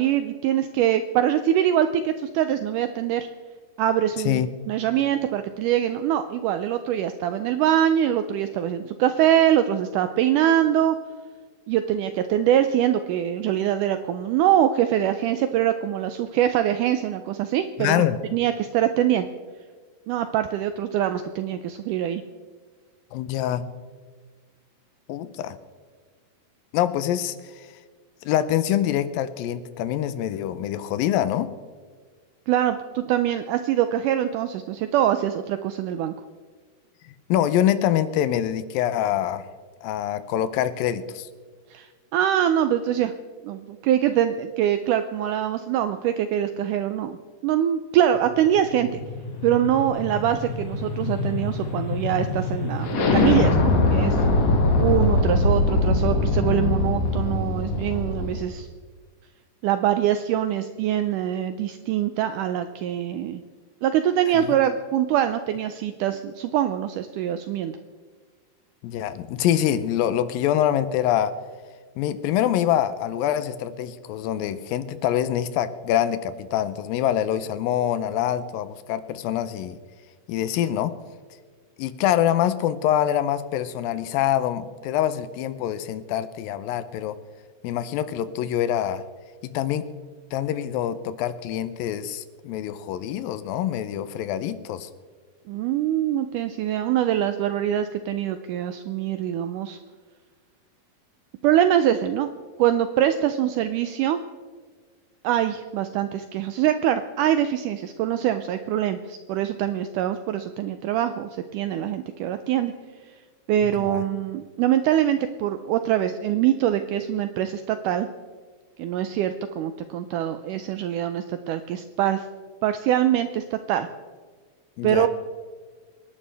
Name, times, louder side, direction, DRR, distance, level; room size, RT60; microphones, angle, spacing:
voice 1, 0.0-3.3 3.8-11.0 11.7-18.0 18.3-19.3 20.1-22.2 32.5-36.1 41.7-41.9 42.1-43.1 43.4-47.2 47.4-49.0 49.4-54.2 54.8-58.7 59.6-63.4 63.8-67.7 95.5-99.8 101.4-102.3 102.6-104.2 105.2-112.7 113.5-118.1 118.8-122.3 122.6-123.9 124.8-125.1, right 11 dB, 85° right, 9 dB, 1.8 m, -23 dB
voice 2, 17.8-18.2 23.1-23.7 25.1-25.6 26.7-27.7 28.3-31.5 37.3-39.5 39.8-41.3 64.3-64.6 68.8-71.3 72.0-79.8 80.3-80.9 81.8-87.2 87.6-89.0 89.4-89.9 90.3-94.9 113.6-114.0 124.8-125.1, left 11 dB, 80° left, 13 dB, 2.4 m, -25 dB
sound 1, 48.3-58.4, left 2 dB, 55° left, 2.4 m, -23 dB
25.5 x 11.0 x 3.4 m, 1.5 s
omnidirectional pair, 4.2 m